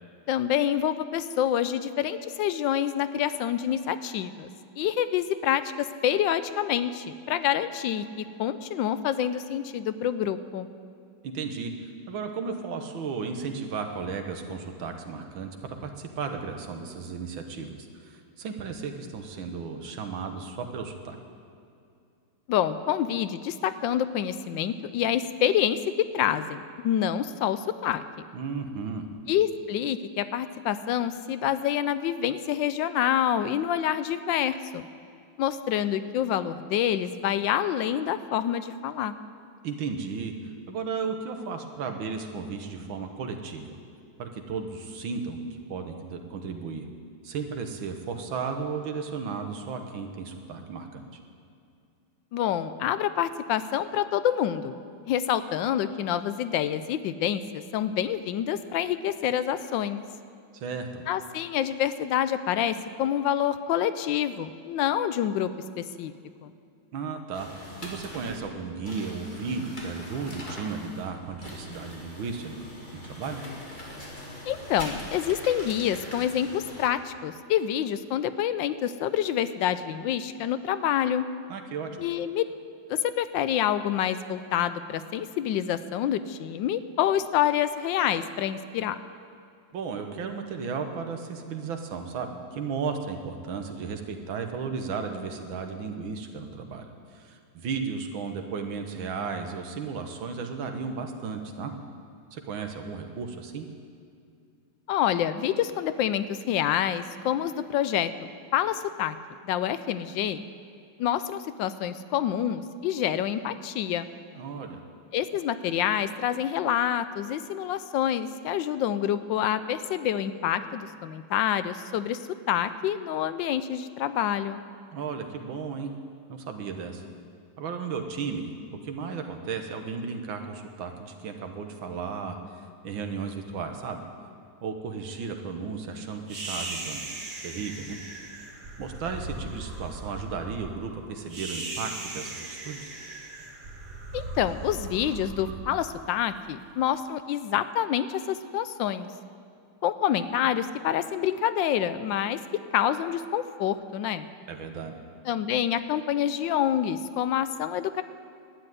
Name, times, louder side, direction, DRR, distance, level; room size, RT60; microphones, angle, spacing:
voice 1, 0.3-4.5 4.8-10.7 22.5-25.8 26.1-28.0 29.3-34.8 35.4-39.2 52.3-54.7 55.1-60.0 61.1-65.5 65.8-66.1 66.4-66.5 74.5-81.2 82.0-82.4 82.9-89.0 104.9-108.1 108.5-109.2 109.4-110.4 111.0-114.1 115.1-122.2 122.5-124.6 144.1-149.1 149.8-152.4 152.7-154.3 155.2-158.0, left 10 dB, 75° left, 12 dB, 1.3 m, -27 dB
voice 2, 11.2-11.7 12.1-21.2 28.3-29.1 39.6-43.8 44.2-46.9 47.2-51.1 60.5-61.1 66.9-72.6 73.0-73.4 81.5-82.0 89.7-101.7 102.3-103.7 114.3-114.8 124.9-125.9 126.3-127.1 127.6-134.0 134.6-137.1 137.4-138.0 138.8-142.9 154.5-155.0, right 5 dB, 90° right, 5 dB, 1.9 m, -34 dB
sound 1, 67.3-76.9, left 1 dB, 25° left, 2.4 m, -42 dB
sound 2, 136.3-146.6, right 2 dB, 55° right, 2.2 m, -38 dB
12.0 x 9.8 x 9.1 m, 2.4 s
omnidirectional pair, 2.1 m